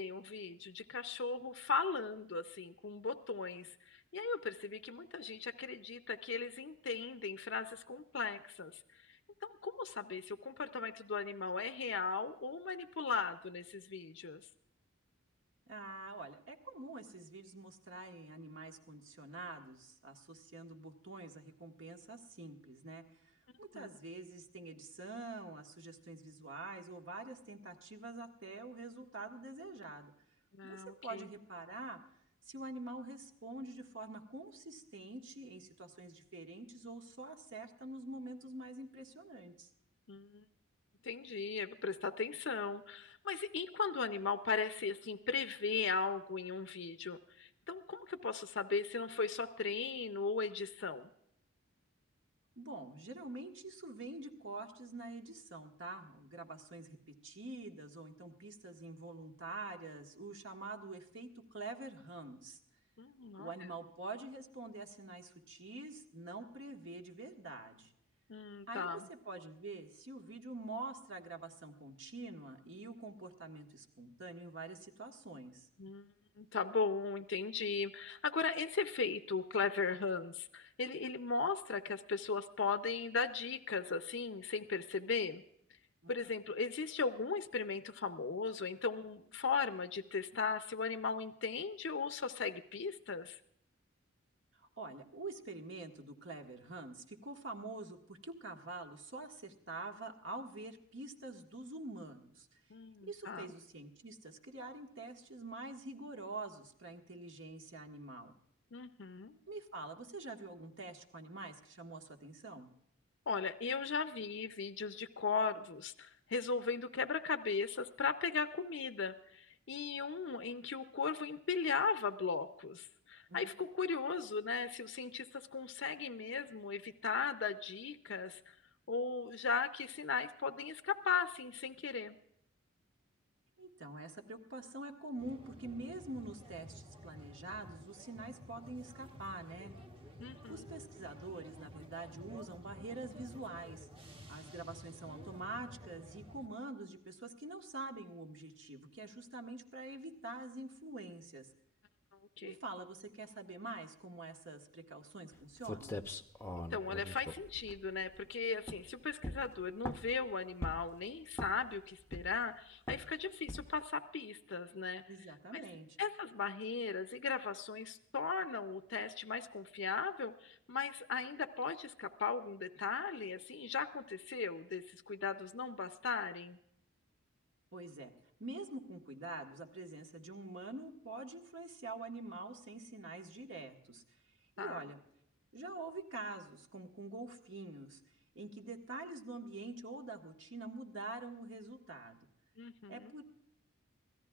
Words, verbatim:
um vídeo de cachorro falando, assim, com botões. E aí eu percebi que muita gente acredita que eles entendem frases complexas. Então, como saber se o comportamento do animal é real ou manipulado nesses vídeos? Ah, olha, é comum esses vídeos mostrarem animais condicionados, associando botões a recompensas simples, né? Muitas Uhum. vezes tem edição, as sugestões visuais ou várias tentativas até o resultado desejado. Ah, Você ok. pode reparar se o animal responde de forma consistente em situações diferentes ou só acerta nos momentos mais impressionantes. Hum, entendi, eu vou prestar atenção. Mas e quando o animal parece assim prever algo em um vídeo? Então, como que eu posso saber se não foi só treino ou edição? Bom, geralmente isso vem de cortes na edição, tá? Gravações repetidas ou então pistas involuntárias, o chamado efeito Clever Hans. Hum, O olha. animal pode responder a sinais sutis, não prevê de verdade. Hum, Aí tá. você pode ver se o vídeo mostra a gravação contínua e o comportamento espontâneo em várias situações. Hum, tá bom, entendi. Agora, esse efeito o Clever Hands, ele, ele mostra que as pessoas podem dar dicas assim, sem perceber? Por exemplo, existe algum experimento famoso, então forma de testar se o animal entende ou só segue pistas? Olha, o experimento do Clever Hans ficou famoso porque o cavalo só acertava ao ver pistas dos humanos. Hum, Isso fez tá. os cientistas criarem testes mais rigorosos para a inteligência animal. Uhum. Me fala, você já viu algum teste com animais que chamou a sua atenção? Olha, eu já vi vídeos de corvos resolvendo quebra-cabeças para pegar comida, e um em que o corvo empilhava blocos. Aí ficou curioso, né, se os cientistas conseguem mesmo evitar dar dicas, ou já que sinais podem escapar assim, sem querer. Então, essa preocupação é comum porque, mesmo nos testes planejados, os sinais podem escapar, né? Os Uhum. pesquisadores, na verdade, usam barreiras visuais. As gravações são automáticas e comandos de pessoas que não sabem o objetivo, que é justamente para evitar as influências. Ok. Me fala, você quer saber mais como essas precauções funcionam? Footsteps on Então, olha, wooden faz floor. sentido, né? Porque, assim, se o pesquisador não vê o animal, nem sabe o que esperar, aí fica difícil passar pistas, né? Mas Exatamente. essas barreiras e gravações tornam o teste mais confiável, mas ainda pode escapar algum detalhe, assim? Já aconteceu desses cuidados não bastarem? Pois é, mesmo com cuidados, a presença de um humano pode influenciar o animal sem sinais diretos. E Tá. olha, já houve casos, como com golfinhos, em que detalhes do ambiente ou da rotina mudaram o resultado. É Uhum. por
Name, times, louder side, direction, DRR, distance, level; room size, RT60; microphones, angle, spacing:
voice 1, 0.0-14.4 23.7-23.9 30.5-31.3 40.1-40.4 41.0-51.1 63.0-63.5 68.3-69.1 75.8-85.4 86.1-93.4 102.7-103.5 108.7-109.3 113.3-128.5 128.9-132.2 140.2-140.6 152.4-152.5 156.7-165.0 165.5-165.6 166.0-176.6 184.6-184.9 192.6-193.1, left 5 dB, 65° left, 9 dB, 0.6 m, -37 dB
voice 2, 15.7-23.0 23.6-30.1 30.6-32.0 32.4-39.7 52.6-62.6 63.4-67.9 68.7-75.7 86.0-86.1 94.6-102.6 103.1-108.3 109.3-112.7 123.3-123.5 133.6-139.7 140.5-143.9 144.3-151.5 152.4-156.0 165.1-165.9 177.7-178.1 178.4-184.0 184.6-185.0 185.5-188.0 188.3-192.2 192.9-193.2, right 2 dB, 65° right, 3 dB, 1.7 m, -46 dB
sound 1, 135.2-146.5, equal, 25° right, 1.1 m, -53 dB
sound 2, 155.3-155.4 155.6-158.2 158.6-158.9 159.2-160.2 160.6-161.0 161.3-161.7 162.1-162.5 162.9-163.1 163.5-163.8, left 1 dB, 10° left, 0.6 m, -43 dB
26.0 x 17.0 x 2.4 m, 0.73 s
head